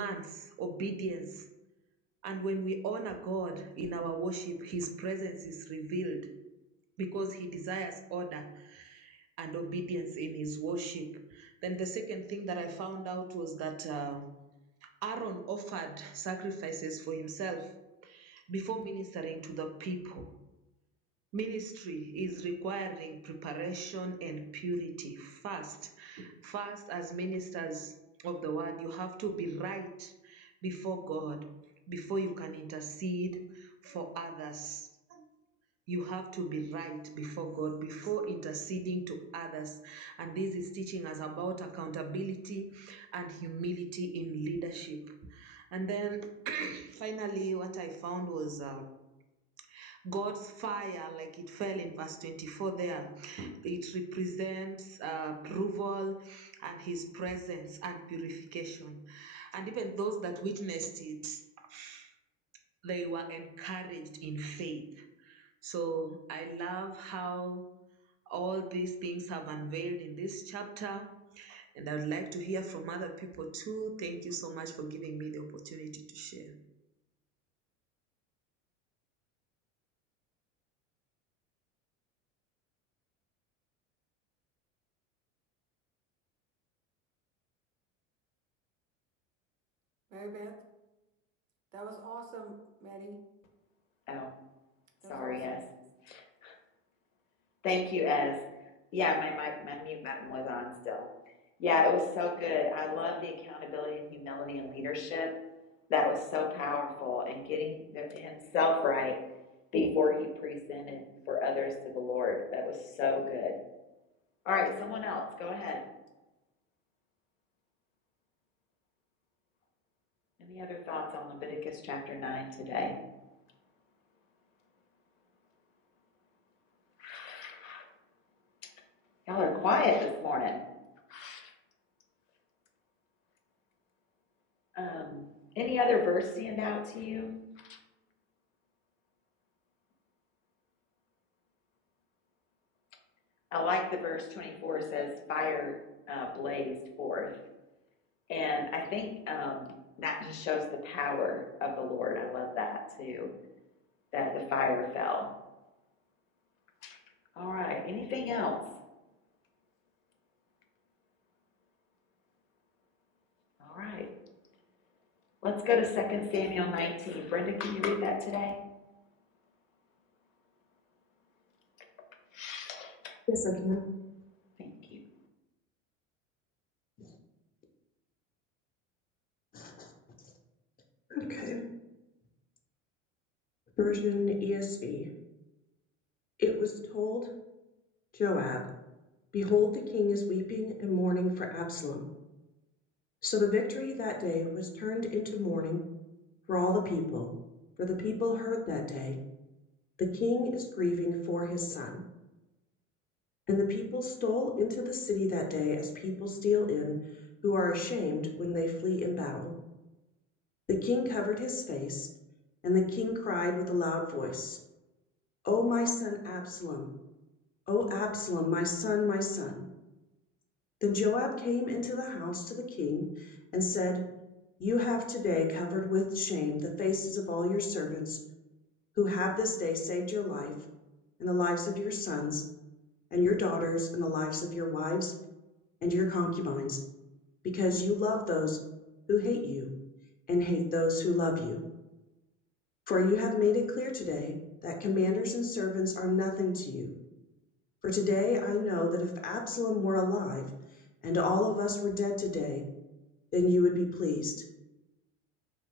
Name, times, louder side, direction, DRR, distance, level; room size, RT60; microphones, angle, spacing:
voice 1, 0.0-1.5 2.2-6.3 7.0-14.3 14.8-17.7 18.0-20.3 21.3-27.9 28.2-31.4 31.9-35.2 35.9-48.8 49.7-61.4 61.7-62.1 62.8-67.6 68.3-71.1 71.4-76.6, right 3 dB, 40° right, 6 dB, 0.5 m, -37 dB
voice 2, 90.1-90.6 91.7-93.2 95.0-95.6, right 3 dB, 90° right, 4 dB, 0.6 m, -45 dB
voice 3, 95.1-95.6 96.1-96.6 97.6-98.4 98.9-101.1 101.6-105.3 105.9-109.2 109.7-113.6 114.5-115.9 120.4-123.0 127.0-127.8 129.3-130.6 131.1-131.5 134.7-135.3 135.6-137.3 137.7-137.8 143.5-145.8 146.1-147.4 148.3-153.3 154.1-155.3 156.8-157.0 157.4-158.7 163.6-164.1 165.4-168.6 172.3-173.2 174.6-175.0, left 4 dB, 80° left, 5 dB, 0.6 m, -32 dB
voice 4, 173.3-173.8 177.0-177.1 179.5-179.9 181.1-181.6 183.8-185.1 186.4-187.3 188.1-188.6 189.3-192.1 193.2-195.8 196.5-197.3 197.8-199.2 200.0-202.0 203.5-207.0 207.4-209.5 210.7-212.1 212.6-214.6 215.4-216.9 217.7-219.6 220.8-224.0 224.6-228.2 229.0-230.5 231.2-232.4 233.1-235.1 235.8-236.8 237.5-238.6 239.1-239.7 240.3-241.6 242.9-244.4 244.6-246.9 247.8-250.4 251.0-252.6 253.3-254.3, left 3 dB, 25° left, 3 dB, 0.5 m, -30 dB
2.5 x 2.4 x 3.4 m, 1.0 s
hypercardioid pair, 85°, 38 cm